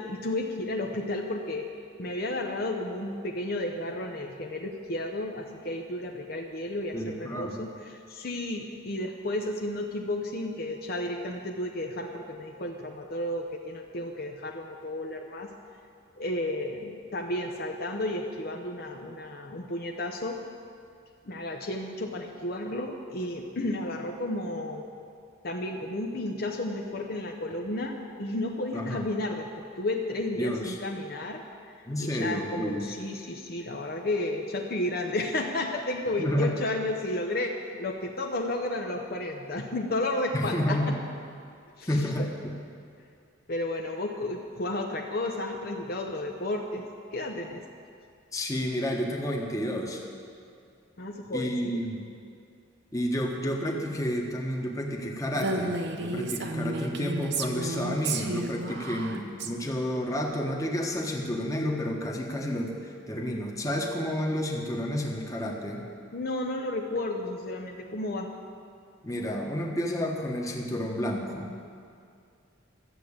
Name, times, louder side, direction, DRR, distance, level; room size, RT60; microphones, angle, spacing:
voice 1, 0.0-1.7 2.0-15.5 16.2-20.4 21.3-24.9 25.4-31.4 32.0-40.8 41.8-42.3 43.5-46.9 47.1-47.6 51.0-51.7 66.1-68.3, left 1 dB, 50° left, 2 dB, 0.8 m, -32 dB
voice 2, 6.9-7.6 28.7-29.0 30.4-30.8 31.9-32.8 36.2-36.5 40.3-41.0 41.9-42.6 48.3-50.0 51.3-52.1 52.9-65.8 69.0-71.5, equal, 15° left, 0 dB, 1.3 m, -30 dB
Female speech woman speaking, 55.3-59.5, right 2 dB, 55° right, 0.9 m, -32 dB
13.0 x 7.7 x 8.7 m, 2.4 s
head